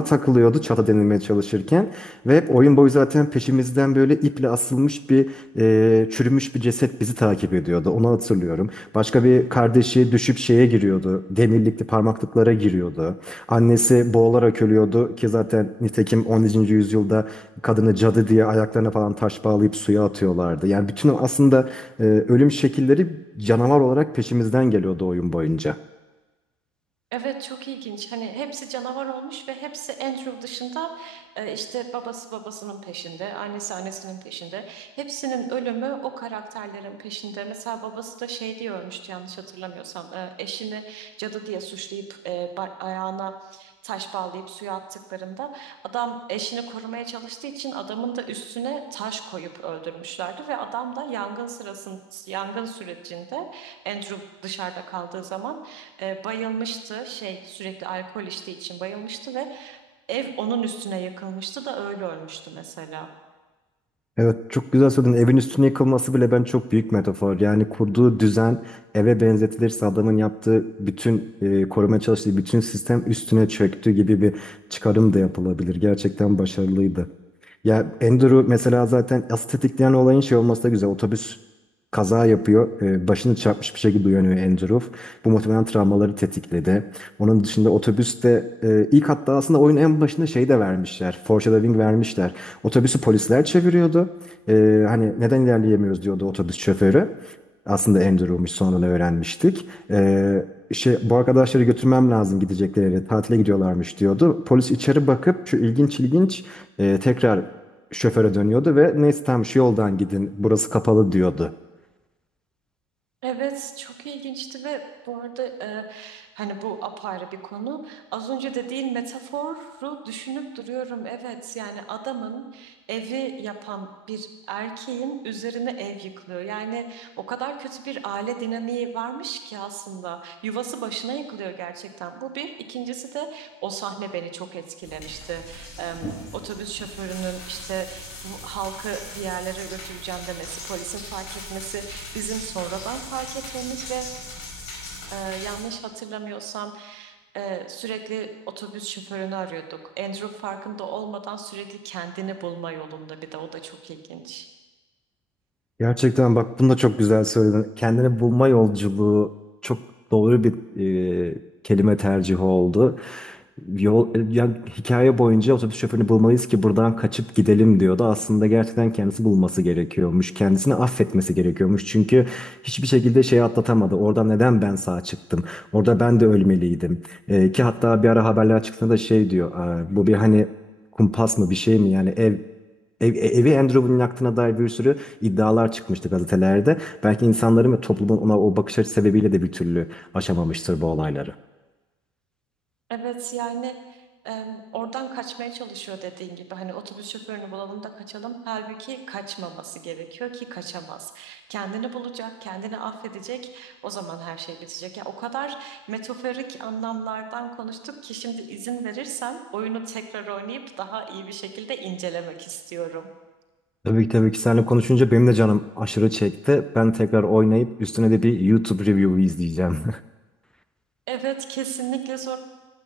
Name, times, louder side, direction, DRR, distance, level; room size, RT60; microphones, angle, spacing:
voice 1, 0.0-25.8 64.2-77.1 77.6-81.4 81.9-94.1 94.5-97.2 97.7-107.5 107.9-111.5 155.8-159.3 159.6-159.8 160.1-161.4 161.6-180.5 181.0-182.4 183.0-191.3 213.8-220.0, left 1 dB, 5° left, 13 dB, 0.4 m, -19 dB
voice 2, 27.1-59.8 60.1-63.1 113.2-144.1 145.1-148.3 148.6-154.5 192.9-213.1 221.1-222.4, right 9 dB, 65° right, 9 dB, 1.2 m, -32 dB
sound 1, 134.8-145.6, left 2 dB, 60° left, 5.3 m, -38 dB
13.0 x 8.0 x 6.8 m, 1.2 s
hypercardioid pair, 75°, 14 cm